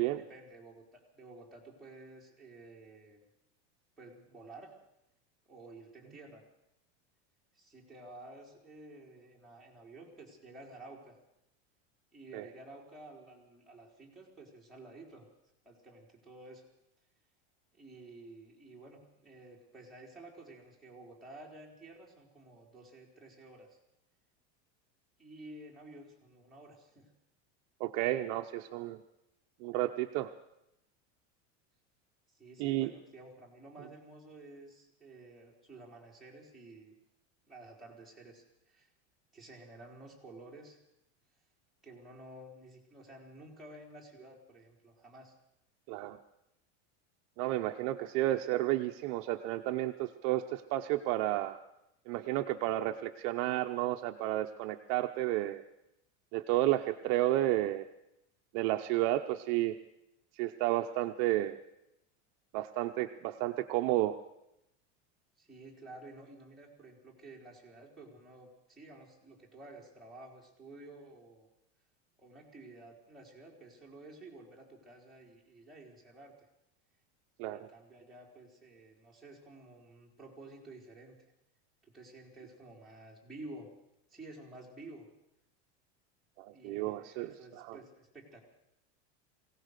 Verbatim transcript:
Bien. Depende, de Bogotá, de Bogotá tú puedes eh, pues, volar o irte en tierra. Si te vas eh, en, a- en avión, pues llegas a Arauca. Y de ahí de Sí. Arauca a, la- a las Ficas, pues es al ladito, básicamente todo eso. Y, y bueno, eh, pues ahí está la cosa, digamos que Bogotá ya en tierra son como doce trece horas. Y en avión son una hora. Ok, no, sí es un, un ratito. Sí, sí, pues Y digamos, para mí lo más hermoso es eh, sus amaneceres y los atardeceres, que se generan unos colores que uno no, ni si- o sea, nunca ve en la ciudad, por ejemplo, jamás. claro. No, me imagino que sí debe ser bellísimo, o sea, tener también tos- todo este espacio para, me imagino que para reflexionar, ¿no? O sea, para desconectarte de, de todo el ajetreo de, de la ciudad, pues sí, sí está bastante, bastante, bastante cómodo. Sí, claro, y no, y no mira, por ejemplo, que en las ciudades, pues uno, sí, digamos, lo que tú hagas, trabajo, estudio o, o una actividad en la ciudad, pues solo eso y volver a tu casa y, y ya, y encerrarte. En Claro. cambio allá, pues, eh, no sé, es como un propósito diferente. Tú te sientes como más vivo, sí, eso, más vivo. Ah, te Y digo, eso eso es, es, ajá. pues, espectacular.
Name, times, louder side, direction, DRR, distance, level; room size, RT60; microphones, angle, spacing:
voice 1, 0.0-3.2 4.0-4.8 5.5-6.4 7.6-11.2 12.1-15.3 15.6-16.7 17.7-23.8 25.2-27.1 32.3-37.0 37.5-38.9 39.3-40.8 41.8-45.3 65.4-71.5 72.2-76.3 77.5-81.3 81.8-83.7 84.1-85.1 86.5-88.4, right 2 dB, ahead, -5 dB, 4.0 m, -52 dB
voice 2, 27.8-29.0 29.6-30.3 32.6-32.9 45.9-46.2 47.4-51.6 52.1-55.6 56.3-57.9 58.5-59.8 60.4-61.6 62.5-64.2 77.4-77.7 86.4-87.8, right 15 dB, 45° right, 6 dB, 0.8 m, -32 dB
23.0 x 17.5 x 6.7 m, 0.85 s
supercardioid pair, 170°, 35 cm